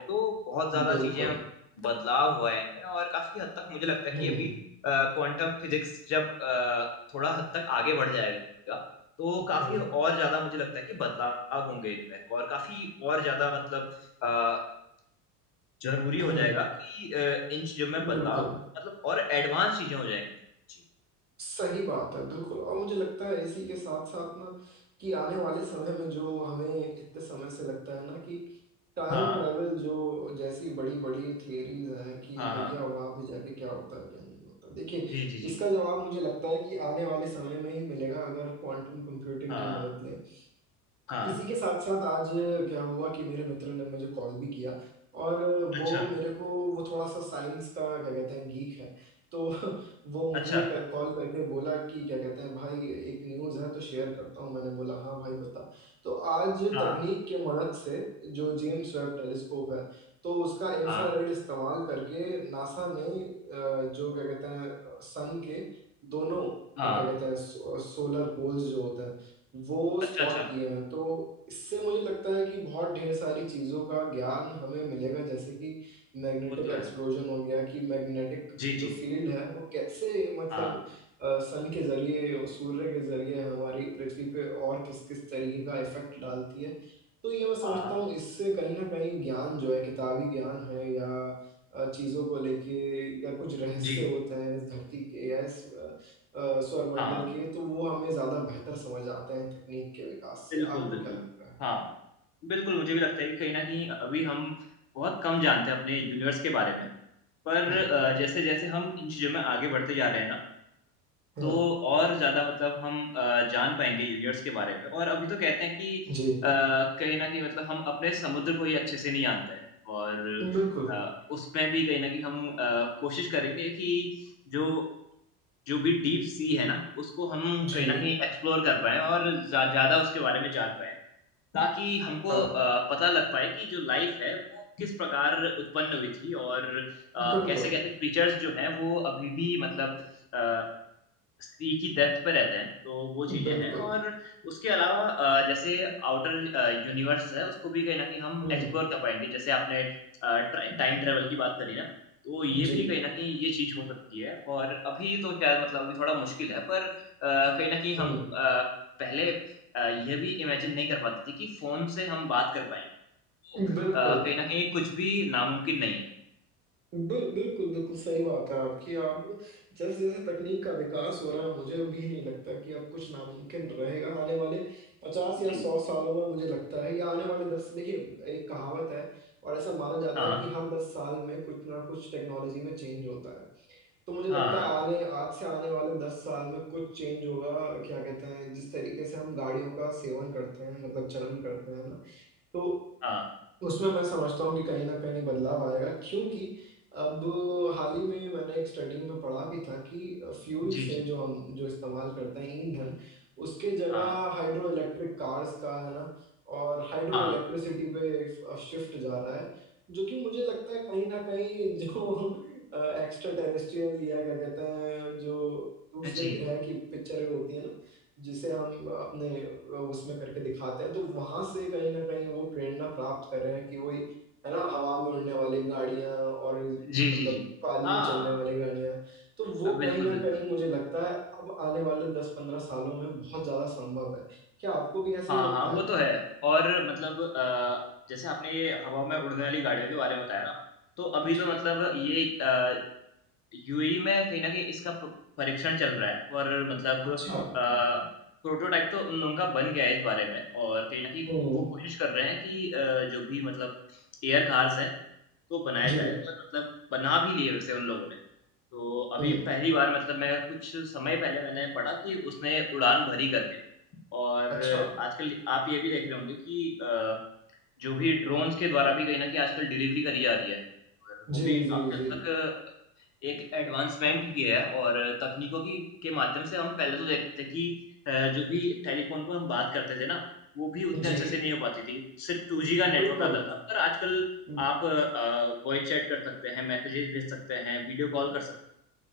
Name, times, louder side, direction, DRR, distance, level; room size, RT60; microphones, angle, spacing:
voice 1, 0.0-1.4 1.8-4.5 4.8-8.8 9.2-13.9 14.2-14.6 15.8-18.5 18.8-20.3 29.1-29.4 32.4-32.7 35.1-35.5 39.5-39.9 41.1-41.4 45.7-46.0 50.3-50.6 56.7-57.0 60.8-61.1 66.8-67.0 70.1-70.4 76.5-76.8 78.6-78.9 80.5-80.7 87.6-87.9 93.8-94.0 97.0-97.3 100.5-101.2 101.6-101.9 102.4-104.5 104.9-106.9 107.5-110.4 111.4-116.0 116.4-120.5 120.9-124.1 124.5-124.9 125.7-130.9 131.5-136.9 137.1-139.9 140.3-140.7 141.6-144.1 144.4-149.9 150.2-151.9 152.2-156.9 157.2-158.7 159.0-159.4 159.7-162.9 163.4-163.6 163.9-166.1 175.5-175.7 180.2-180.4 184.3-184.7 193.0-193.3 200.7-201.0 203.9-204.1 207.1-207.3 216.0-216.4 226.9-227.4 227.8-228.4 229.6-230.2 235.3-237.8 238.1-240.6 241.0-242.8 243.5-245.1 245.4-247.2 247.5-248.0 248.4-251.3 251.5-253.7 254.2-254.9 255.5-258.1 258.7-263.6 264.1-267.2 267.8-270.6 271.0-271.8 272.2-272.5 273.2-277.7 278.1-280.2 280.5-284.3 284.6-288.6, left 4 dB, 40° left, 3 dB, 0.5 m, -29 dB
voice 2, 0.7-1.3 4.1-4.5 9.4-9.9 16.2-16.6 18.0-18.6 21.4-28.4 29.0-40.4 41.2-44.9 45.1-65.6 66.0-66.5 66.9-78.4 78.7-86.7 87.2-91.3 91.7-101.5 107.7-107.8 111.4-111.7 116.1-116.4 120.4-121.0 127.6-128.1 132.3-132.5 137.2-137.8 143.3-143.9 148.4-148.8 152.5-152.8 158.0-158.3 163.6-164.3 166.9-179.1 179.4-183.8 184.1-192.3 192.5-192.7 193.6-206.1 206.5-209.5 209.9-215.7 215.9-217.7 218.2-224.0 224.4-235.8 241.3-241.6 247.2-247.6 251.3-251.7 255.8-256.2 259.2-259.4 264.5-265.0 271.3-272.2 280.9-281.4 282.8-283.5 284.5-284.6, right 2 dB, 20° right, -1 dB, 0.7 m, -33 dB
2.0 x 2.0 x 3.0 m, 0.74 s
hypercardioid pair, 75°, 47 cm